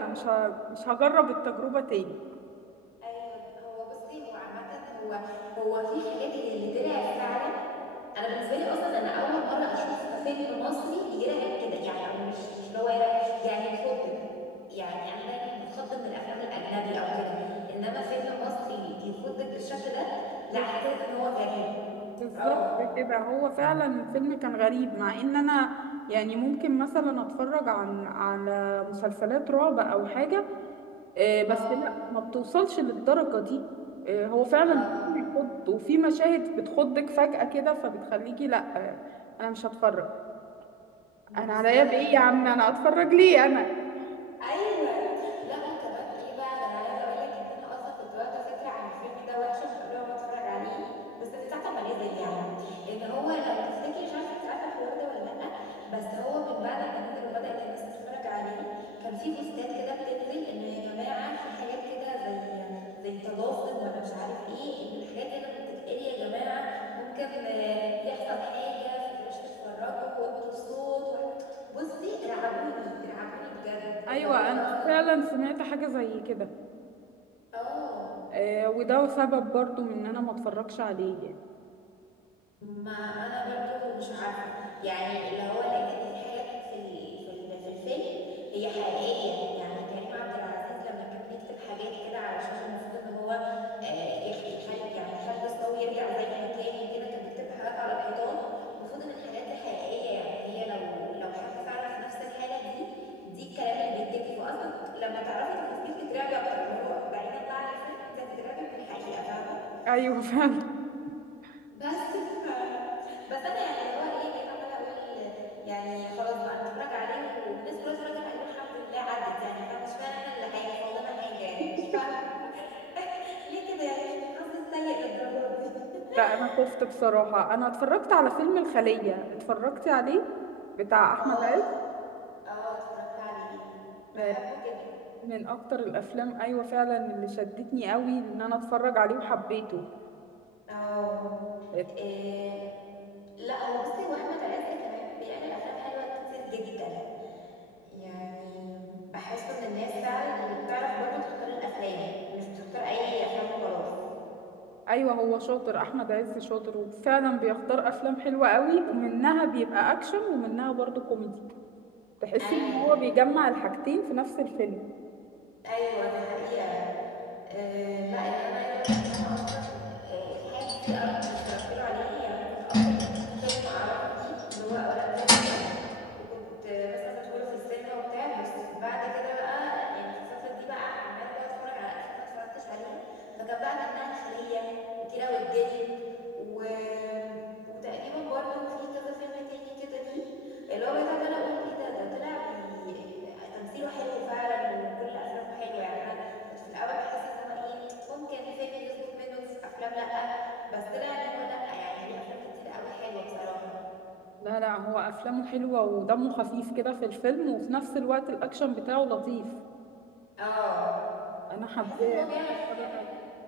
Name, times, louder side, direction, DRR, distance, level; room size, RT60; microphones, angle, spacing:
voice 1, 0.0-2.1 20.5-21.0 22.2-25.7 26.1-30.5 31.2-33.6 34.0-39.0 39.4-40.0 41.3-43.7 74.1-76.5 78.3-81.3 109.9-110.6 111.4-111.5 126.2-130.2 130.8-131.6 134.1-134.4 135.2-139.8 141.7-141.9 154.9-161.3 162.2-164.8 204.4-209.4 211.5-212.3 212.8-213.0, right 9 dB, 60° right, 12 dB, 1.1 m, -26 dB
voice 2, 3.0-7.6 8.1-14.2 14.7-21.7 22.3-22.8 31.5-31.7 34.6-35.0 41.3-41.9 44.4-50.8 51.2-74.9 77.5-78.1 82.6-109.6 111.7-126.5 131.2-131.5 132.4-133.7 134.1-134.9 140.7-141.3 141.6-142.6 143.4-147.5 147.8-153.9 162.4-162.8 165.6-175.7 176.2-184.7 185.0-185.9 186.4-203.8 210.4-210.9 211.8-213.3, left 1 dB, 75° left, -2 dB, 5.7 m, -33 dB
sound 1, 168.8-169.8 170.3-171.9 172.7-173.7 174.4-175.9, left 2 dB, 25° left, 2.6 m, -29 dB
30.0 x 22.5 x 5.9 m, 2.9 s
cardioid pair, 110°, 17 cm